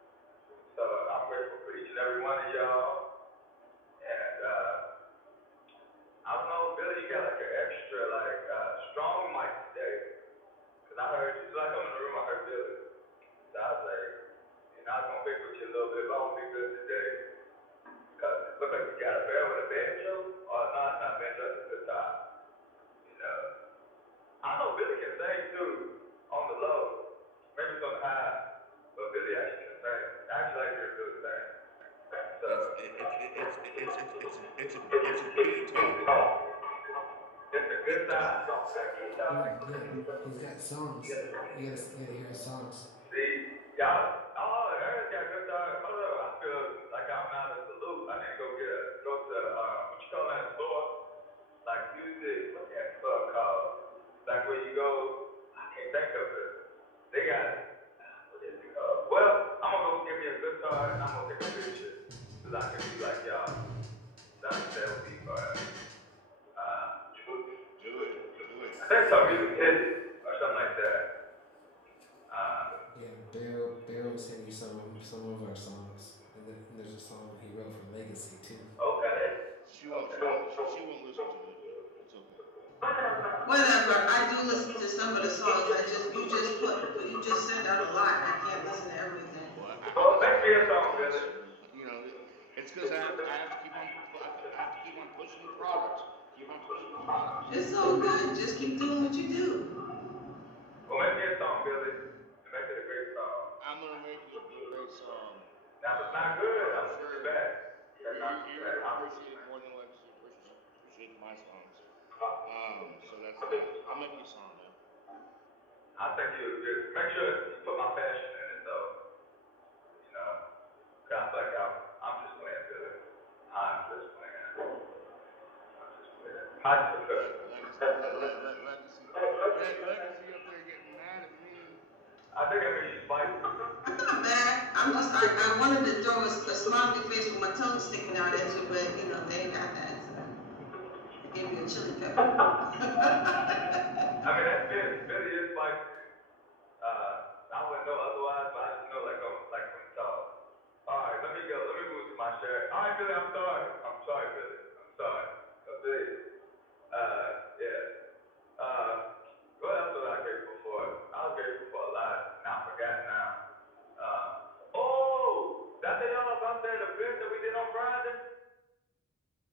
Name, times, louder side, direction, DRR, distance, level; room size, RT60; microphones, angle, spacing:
voice 1, 0.0-3.0 3.6-3.7 4.0-4.8 5.7-10.0 10.8-12.8 13.5-14.4 14.7-22.2 22.7-23.5 24.4-25.9 26.3-26.9 27.6-28.4 28.9-31.5 31.8-39.4 39.8-40.4 41.0-41.8 42.2-42.4 43.1-44.1 44.3-55.2 55.5-56.8 57.1-57.5 58.0-62.0 62.4-63.5 64.4-65.6 66.3-73.1 76.2-76.4 78.8-79.4 79.8-80.7 81.2-81.8 82.4-83.5 85.4-85.7 86.1-86.7 86.9-87.3 87.9-88.3 88.6-88.8 89.5-91.4 91.7-91.8 92.1-92.6 93.0-93.3 93.7-96.0 96.3-97.5 97.8-98.1 99.8-102.0 102.4-103.5 104.5-104.7 105.8-107.5 108.0-109.5 110.4-110.6 111.2-111.3 111.8-112.6 113.5-114.2 114.9-115.2 115.7-118.9 119.8-120.4 120.8-128.5 129.1-129.6 130.7-131.0 131.5-133.7 134.9-135.0 138.4-138.5 138.8-141.7 142.0-143.2 143.6-146.0 146.6-147.2 147.5-150.2 150.9-155.3 155.6-156.1 156.8-157.9 158.6-159.0 159.6-163.4 163.7-164.4 164.7-168.1, equal, 5° left, -7 dB, 1.0 m, -33 dB
voice 2, 32.5-34.9 35.4-36.0 36.6-36.9 37.2-37.6 38.1-39.5 39.8-40.1 67.8-68.2 68.5-69.2 79.7-80.4 80.7-81.5 82.1-82.4 89.5-90.1 91.0-95.9 96.4-97.3 103.6-105.4 105.9-107.3 108.1-110.6 110.9-111.7 112.5-114.7 127.1-129.1 129.6-131.8 144.3-144.5, right 6 dB, 75° right, 9 dB, 0.3 m, -44 dB
voice 3, 39.5-39.9 40.2-42.9 68.7-68.9 69.3-69.4 72.9-78.8, left 1 dB, 25° left, -2 dB, 0.5 m, -43 dB
sound 1, 60.7-61.8 62.1-63.2 63.5-63.9 64.2-65.9, right 1 dB, 25° right, 0.8 m, -42 dB
voice 4, 83.4-89.8 97.0-97.2 97.5-100.9 133.8-142.3 142.8-145.2, left 2 dB, 65° left, 0 dB, 0.7 m, -31 dB
3.5 x 2.4 x 3.9 m, 0.95 s
head